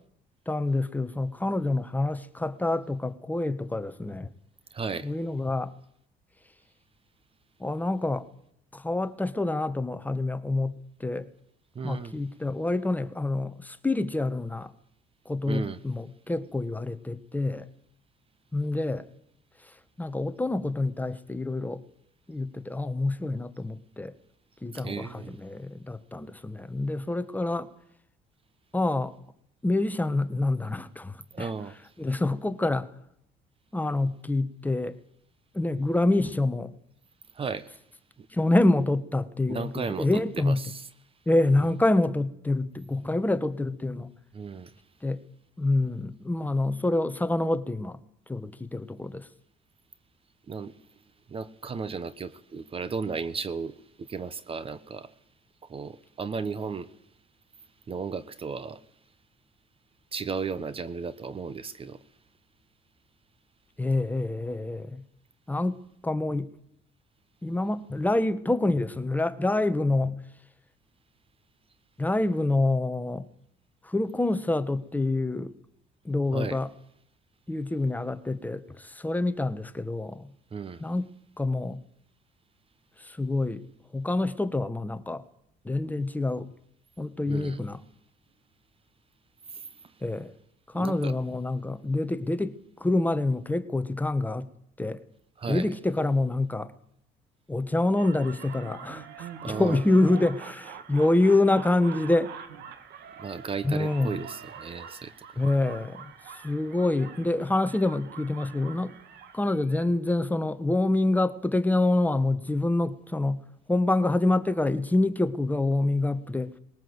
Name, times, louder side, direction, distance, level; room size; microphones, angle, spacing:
voice 1, 0.5-4.3 5.0-5.7 7.6-8.3 8.7-10.7 11.0-11.3 11.8-14.7 15.2-17.7 18.5-19.0 19.6-19.7 20.0-21.8 22.3-24.1 24.6-27.7 28.7-29.1 29.6-31.5 32.0-32.9 33.7-35.0 35.5-36.7 38.3-40.6 41.3-44.1 45.0-45.2 45.6-48.0 48.3-49.3 63.8-65.0 65.5-66.5 67.4-70.2 72.0-73.3 73.8-75.5 76.0-76.7 77.5-80.3 80.8-81.8 83.0-83.6 83.9-85.2 85.6-86.5 87.0-87.8 90.0-90.3 90.7-94.5 94.8-95.0 95.5-96.7 97.5-102.3 103.6-104.2 105.4-108.9 109.3-113.4 113.7-116.5, left 2 dB, 10° left, 1.2 m, -27 dB
voice 2, 4.7-5.1 11.7-12.1 15.4-15.8 24.7-25.4 31.3-31.8 37.3-37.7 38.2-38.3 39.5-40.9 44.3-44.7 50.5-50.7 51.3-55.1 55.6-56.9 57.9-58.8 60.1-62.0 76.3-76.6 80.5-80.9 87.3-87.6 89.5-89.9 90.7-91.1 95.4-95.7 99.4-99.8 103.2-105.3, right 5 dB, 35° right, 1.0 m, -35 dB
sound 1, 98.0-109.9, right 8 dB, 75° right, 2.2 m, -44 dB
20.5 x 18.0 x 8.0 m
cardioid pair, 110°, 17 cm